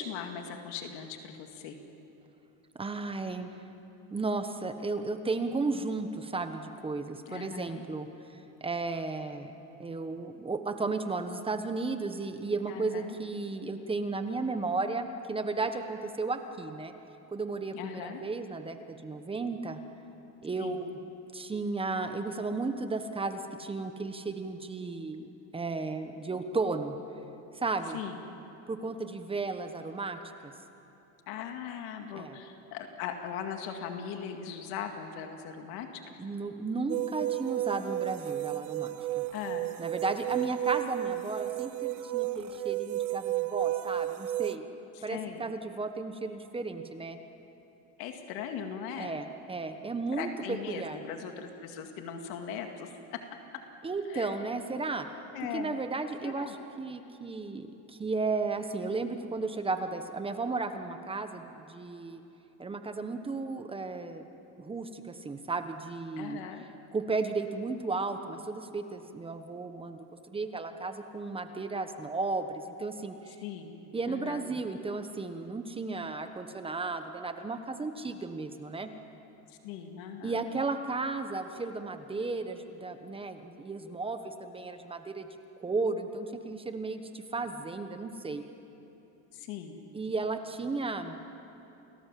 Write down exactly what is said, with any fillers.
Um lar mais aconchegante para você? Ai, nossa, eu eu tenho um conjunto, sabe, de coisas. Por Aham. exemplo, eh, eu o atualmente moro nos Estados Unidos e e é uma coisa Aham. que eu tenho na minha memória, que na verdade aconteceu aqui, né. Quando eu morei a primeira Aham. vez, na década de noventa, Sim. eu tinha eu gostava muito das casas que tinham aquele cheirinho de, eh, de outono, sabe, Sim. por conta de velas aromáticas. Ah, bo É. a a lá na sua família eles usavam velas aromáticas? Nu nunca tinha usado no Brasil vela aromática. Hã. Na verdade, a minha casa da minha avó sempre tinha aquele cheirinho de casa de vó, sabe, não sei, parece que casa Sei. de vó tem um cheiro diferente, né. É estranho, não é? É, é, é Será que muito tem mesmo para peculiar. as outras pessoas que não são netos? Então, né, será? Porque na É, verdade eu acho será? que que que é assim, eu lembro que quando eu chegava da es a minha avó morava numa casa de era uma casa muito, eh, rústica, assim, sabe, de Aham. com o pé direito muito alto, mas todas feitas meu avô mandou construir aquela casa com madeiras nobres, então assim Sim. e é no Aham. Brasil, então assim, não tinha ar-condicionado nem nada, era uma casa antiga mesmo, né. Sim, E aham. aquela casa, o cheiro da madeira, da né, e os móveis também eram de madeira de couro, então tinha aquele cheiro meio de de fazenda, não sei. Sim. E ela tinha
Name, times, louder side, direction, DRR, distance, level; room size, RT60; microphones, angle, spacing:
voice 1, 0.0-1.8 7.3-7.8 12.7-13.2 17.7-18.2 20.6-20.8 27.9-28.3 31.3-36.1 39.3-39.7 44.9-45.4 48.0-49.2 50.1-53.2 54.1-54.5 55.3-55.8 56.2-56.6 66.2-66.7 73.4-73.8 74.1-74.5 79.5-80.4 89.3-89.8, left 8 dB, 70° left, 4 dB, 2.2 m, -39 dB
voice 2, 2.7-3.6 4.1-8.1 8.3-9.5 9.8-16.9 17.3-19.8 20.4-21.0 21.3-27.0 27.5-28.0 28.7-30.5 32.2-32.4 36.2-39.2 39.8-44.6 45.0-47.2 49.0-51.0 53.8-55.1 55.5-62.2 62.6-64.2 64.6-66.4 66.9-73.4 73.9-78.9 80.2-85.3 85.6-88.4 89.9-91.3, right 3 dB, 15° right, 8 dB, 1.2 m, -34 dB
sound 1, 36.9-44.6, right 14 dB, 50° right, 0.8 m, -32 dB
29.0 x 19.5 x 7.7 m, 2.9 s
cardioid pair, 135°, 38 cm